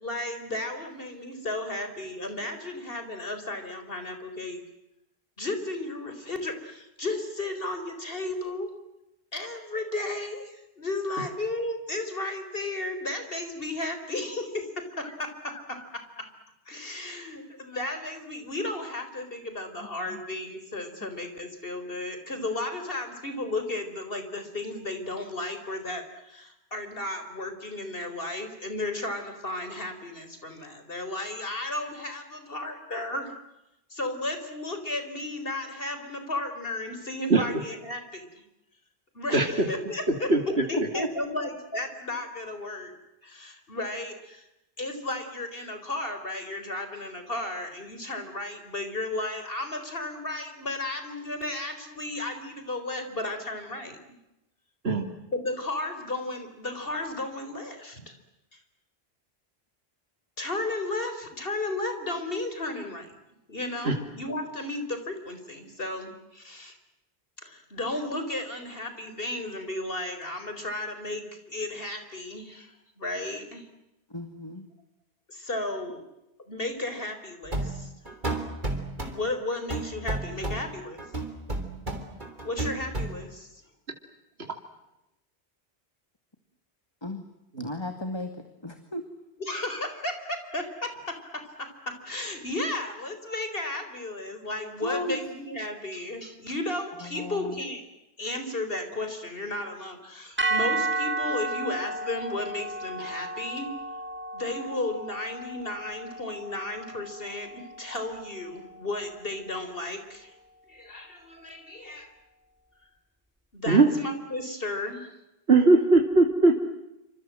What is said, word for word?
Like that would make me so happy. Imagine having upside down pineapple cake just in your refrigerator, just sitting on your table every day. Just like mm, it's right there. That makes me happy. That makes me, we don't have to think about the hard things to, to make us feel good. Because a lot of times people look at the like the things they don't like or that are not working in their life and they're trying to find happiness from that. They're like, I don't have a partner. So let's look at me not having a partner and see if I get happy. Right? Like that's not gonna work. Right? It's like you're in a car, right? You're driving in a car and you turn right, but you're like, I'm gonna turn right, but I'm gonna actually, I need to go left, but I turn right. Mm. But the car's going, the car's going left. Turning left, turning left don't mean turning right. You know, you have to meet the frequency. So don't look at unhappy things and be like, I'm gonna try to make it happy, right? So make a happy list. What what makes you happy? Make a happy list. What's your happy list? Mm, I have to make it. Yeah, let's make a happy list. Like what makes you happy? You know, people can't answer that question. You're not alone. Most people, if you ask them what makes them happy, they will ninety-nine point nine percent tell you what they don't like. Yeah, I know what make me happy. That's my sister.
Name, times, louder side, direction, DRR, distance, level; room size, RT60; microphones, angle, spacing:
voice 1, 0.0-4.6 5.4-8.7 9.3-16.3 16.7-33.3 33.9-38.3 39.1-42.9 43.2-44.5 44.8-54.0 55.3-58.2 58.5-58.6 60.4-63.1 63.5-66.8 67.4-73.7 75.3-76.0 76.5-77.9 79.1-81.0 82.4-83.5 89.4-97.8 98.2-103.7 104.3-110.4 110.7-112.1 113.5-115.1, left 2 dB, 65° left, 7 dB, 4.7 m, -34 dB
voice 2, 39.3-39.7 40.3-40.4 54.8-55.1 63.8-63.9 87.5-87.7 113.7-113.9 115.5-116.6, right 3 dB, 80° right, 4 dB, 2.9 m, -19 dB
voice 3, 74.1-74.6 87.0-87.2 87.6-88.3 88.6-89.0 94.8-95.2, left 1 dB, 25° left, 7 dB, 2.2 m, -33 dB
sound 1, 77.5-79.2 79.5-80.7 81.0-83.1, right 2 dB, 50° right, 3.8 m, -32 dB
sound 2, 100.4-108.6, right 2 dB, 10° right, 2.2 m, -33 dB
28.0 x 26.5 x 7.7 m, 0.90 s
omnidirectional pair, 1.0 m